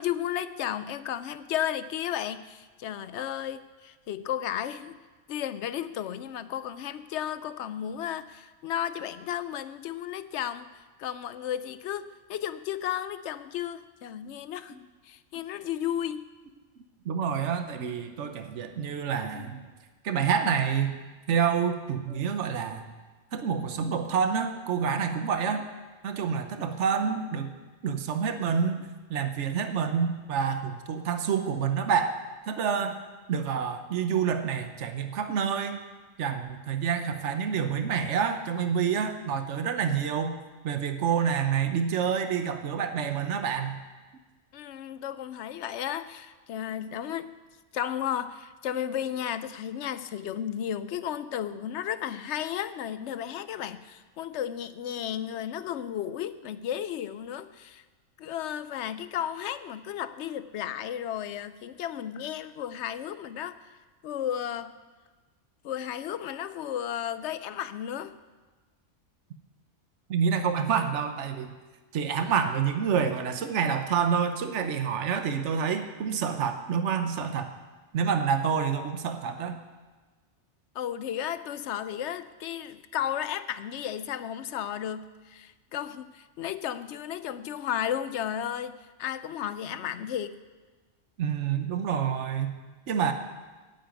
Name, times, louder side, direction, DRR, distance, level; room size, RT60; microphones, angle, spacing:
voice 1, 0.0-5.0 5.3-16.3 44.5-47.3 47.7-57.8 58.2-63.8 64.0-64.7 65.6-68.1 80.7-90.4, left 10 dB, 75° left, 14 dB, 0.9 m, -34 dB
voice 2, 17.0-19.6 20.0-21.0 21.3-22.9 23.3-25.6 26.0-27.5 27.8-32.1 32.5-33.0 33.3-35.8 36.2-40.4 40.6-43.8 70.1-71.5 71.9-77.5 77.9-79.6 91.2-92.5 92.9-93.1, right 7 dB, 75° right, 8 dB, 1.2 m, -28 dB
8.8 x 8.0 x 9.1 m, 1.3 s
omnidirectional pair, 1.2 m